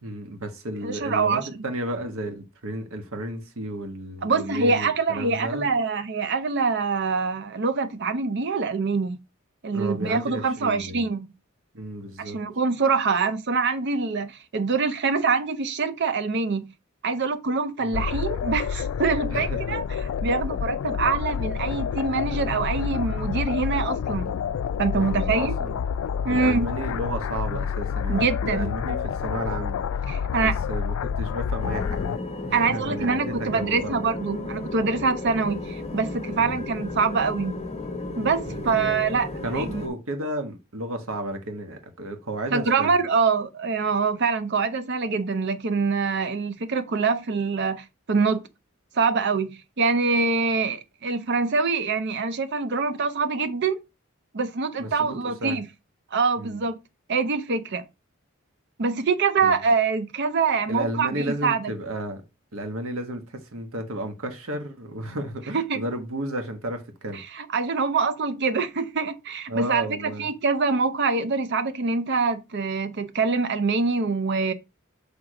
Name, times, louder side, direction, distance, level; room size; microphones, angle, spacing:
voice 1, 0.0-5.7 9.7-11.0 11.7-12.4 17.8-18.1 19.3-19.6 24.9-25.8 26.3-29.8 30.4-32.0 32.4-34.0 36.4-36.6 38.5-39.0 39.4-42.9 54.8-55.6 56.4-56.6 59.4-59.6 60.7-62.2 62.5-67.2 69.5-70.3, right 1 dB, 85° right, 1.3 m, -33 dB
voice 2, 0.8-1.5 4.2-9.2 9.6-11.2 12.2-16.7 17.0-19.8 20.2-24.3 24.8-25.5 26.2-26.7 28.1-28.7 30.1-30.6 32.5-37.6 38.2-39.3 39.5-39.8 42.5-48.4 48.9-53.8 54.3-55.7 56.1-56.8 57.1-57.8 58.8-61.7 65.5-65.8 67.1-74.5, right 4 dB, 55° right, 0.6 m, -25 dB
sound 1, 17.9-32.2, left 7 dB, 80° left, 0.3 m, -28 dB
sound 2, 31.6-39.9, left 2 dB, 30° left, 0.9 m, -34 dB
6.4 x 3.6 x 5.0 m
head